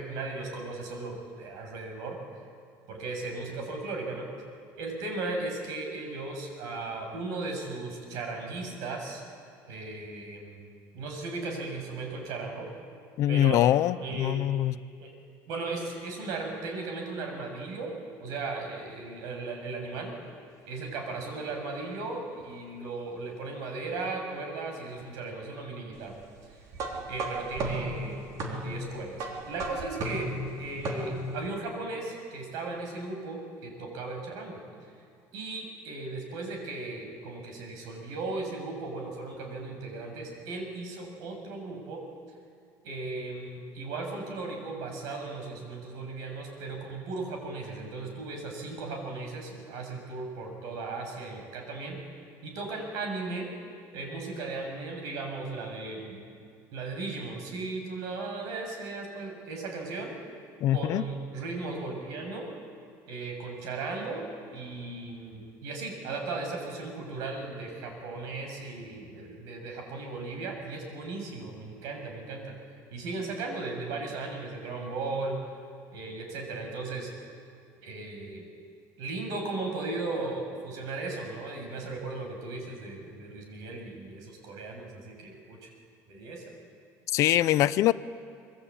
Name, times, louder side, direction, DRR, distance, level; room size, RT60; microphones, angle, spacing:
voice 1, 0.0-2.2 2.9-4.3 4.7-9.2 9.7-10.6 10.9-12.7 13.3-13.7 14.0-14.6 15.0-15.1 15.5-17.9 18.2-20.1 20.7-26.2 26.5-26.6 27.1-30.3 30.6-34.6 35.3-42.0 42.8-52.0 52.4-53.5 53.9-56.2 56.7-60.1 60.7-62.5 63.0-64.3 64.5-75.4 75.9-77.1 77.8-78.5 79.0-85.7 86.1-86.4, right 3 dB, 65° right, 3 dB, 7.2 m, -36 dB
voice 2, 13.2-14.7 60.6-61.0 87.1-87.9, left 13 dB, 50° left, 16 dB, 0.6 m, -23 dB
sound 1, 26.7-31.5, right 1 dB, 50° right, 3.2 m, -35 dB
26.0 x 22.5 x 8.7 m, 2.2 s
cardioid pair, 160°, 7 cm